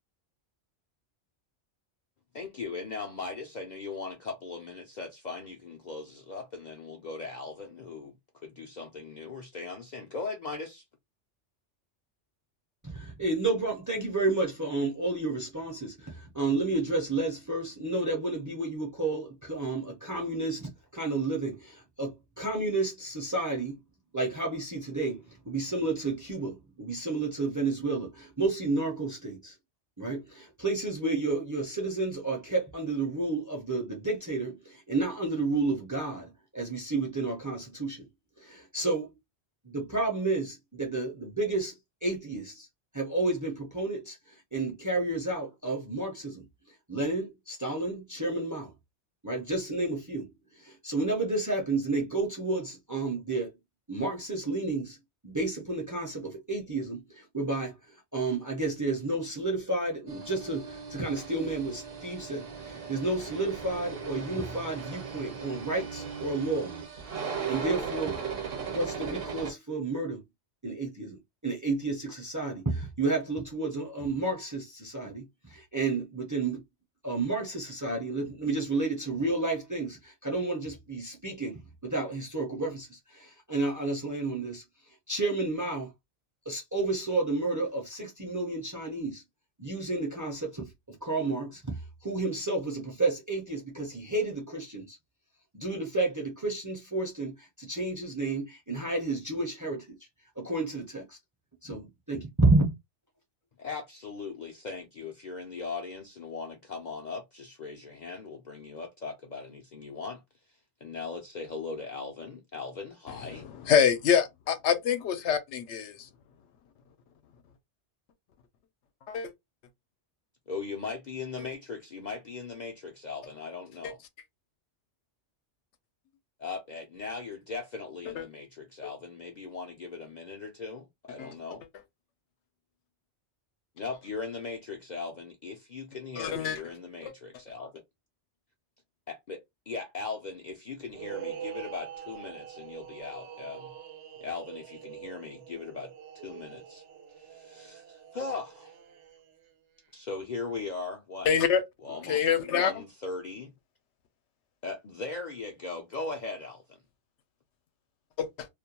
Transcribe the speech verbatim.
Thank you. And now, Midas, I know you want a couple of minutes. That's fine. You can close this up, and then we'll go to Alvin, who could do something new or stay on the same. Go ahead, Midas. Hey, no problem. Thank you very much for um, all of your responses. Um, let me address Les first. No, that wouldn't be what you would call um, a communist kind of living. A communist society, like how we see today, would be similar to Cuba, would be similar to Venezuela, mostly narco states, right? Places where your, your citizens are kept under the rule of the, the dictator and not under the rule of God, as we see within our Constitution. So the problem is that the, the biggest atheists have always been proponents and carriers out of Marxism. Lenin, Stalin, Chairman Mao, right? Just to name a few. So whenever this happens and they go towards um, their Marxist leanings based upon the concept of atheism, whereby um, I guess there's no solidified, just to, to kind of steel man what Steve said, there's no solidified or unified viewpoint on rights or law. And therefore, what's the recourse for murder in atheism? In an atheistic society, you have to look towards a, a Marxist society, and within a Marxist society, let, let me just relate it to real life things. I don't want to just be speaking without historical references. And I'll, I'll just land on this. Chairman Mao oversaw the murder of sixty million Chinese using the concepts of, of Karl Marx, who himself was a professed atheist because he hated the Christians due to the fact that the Christians forced him to change his name and hide his Jewish heritage, according to the text. So, thank you. Absolutely, thank you. If you're in the audience and want to come on up, just raise your hand. We'll bring you up, talk about anything you want. And now let's say hello to Alvin. Alvin, hi. Hey, yeah, I, I think what's happening is... Oh, you might be in the Matrix. You might be in the Matrix, Alvin. I don't know. Uh, now you're definitely in the Matrix, Alvin. Maybe you want to give it a minute or two. I don't know. Nope, you're in the Matrix, Alvin. If you can hear me, you're in the Matrix, Alvin. Uh, but yeah, Alvin, if you can hear me, give it about two minutes and you'll be out. Um, Alvin, if you can hear me, give it about two minutes. Oh. So here we are. What? Can you hear, well, can you hear me now? one thirty. Uh, there you go. Go ahead, Alvin.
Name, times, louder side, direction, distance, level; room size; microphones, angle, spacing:
voice 1, 2.3-10.8 103.6-110.2 110.8-113.5 120.5-124.0 126.4-131.6 133.8-137.8 139.1-139.4 139.7-143.7 144.2-145.9 146.2-146.8 147.2-148.8 149.9-151.3 151.8-153.5 154.6-156.8, left 4 dB, 55° left, 0.5 m, -39 dB
voice 2, 12.8-23.8 24.1-29.6 30.0-38.1 38.4-39.1 39.6-41.7 42.0-42.7 42.9-46.5 46.9-48.7 49.2-50.3 50.6-53.5 53.9-55.0 55.2-57.8 58.1-66.7 67.5-68.2 68.6-70.2 70.6-76.6 77.0-84.6 85.1-85.9 86.5-89.2 89.6-91.7 92.0-95.0 95.5-100.0 100.4-101.2 101.6-102.7, right 2 dB, 20° right, 0.5 m, -31 dB
sound 1, 60.1-69.5, right 6 dB, 55° right, 1.0 m, -38 dB
voice 3, 113.5-116.1 119.1-119.3 128.2-128.3 131.2-131.3 136.2-136.6 137.0-137.1 151.3-151.6 152.1-152.7 158.2-158.5, left 7 dB, 80° left, 0.9 m, -25 dB
sound 2, 140.9-149.5, right 9 dB, 85° right, 0.9 m, -44 dB
2.4 x 2.2 x 2.8 m
omnidirectional pair, 1.2 m